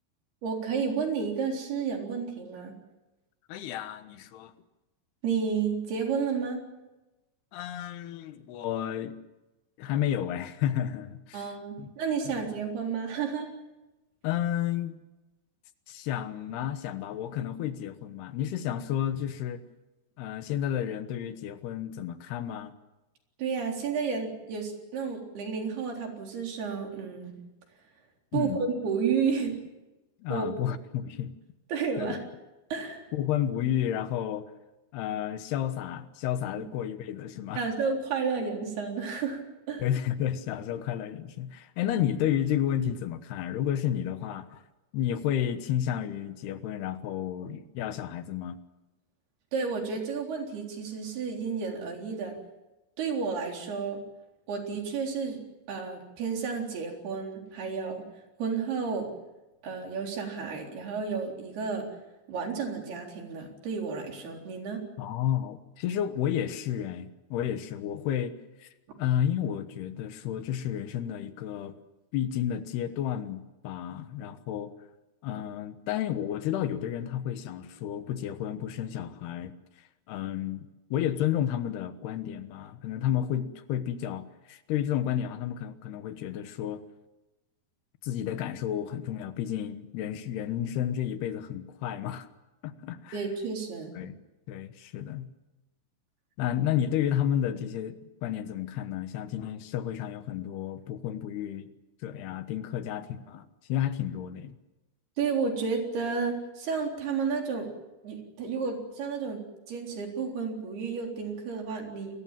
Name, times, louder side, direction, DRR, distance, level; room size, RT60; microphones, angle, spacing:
voice 1, 0.4-2.7 5.2-6.7 11.3-13.5 23.4-27.4 28.3-28.5 28.8-29.6 30.3-30.5 31.7-32.2 32.7-33.1 37.6-39.4 39.7-39.9 49.5-52.4 53.0-54.0 54.5-55.4 55.7-58.0 58.4-59.1 59.6-61.9 62.3-64.8 93.1-93.9 105.2-107.7 108.0-109.4 109.7-112.2, right 5 dB, 80° right, 2 dB, 5.8 m, -31 dB
voice 2, 3.5-4.5 7.5-9.2 9.8-11.9 12.3-12.4 14.2-15.0 15.9-19.7 20.2-22.7 28.3-28.6 30.2-31.3 32.0-32.2 33.1-34.5 34.9-37.6 39.8-44.6 44.9-48.6 65.0-68.7 69.0-71.8 72.1-74.7 75.2-79.5 80.1-86.8 88.0-92.3 92.6-93.2 94.0-94.1 94.5-95.3 96.4-101.7 102.0-104.6, left 10 dB, 85° left, 11 dB, 3.3 m, -31 dB
28.5 x 21.0 x 7.5 m, 1.0 s
omnidirectional pair, 4.5 m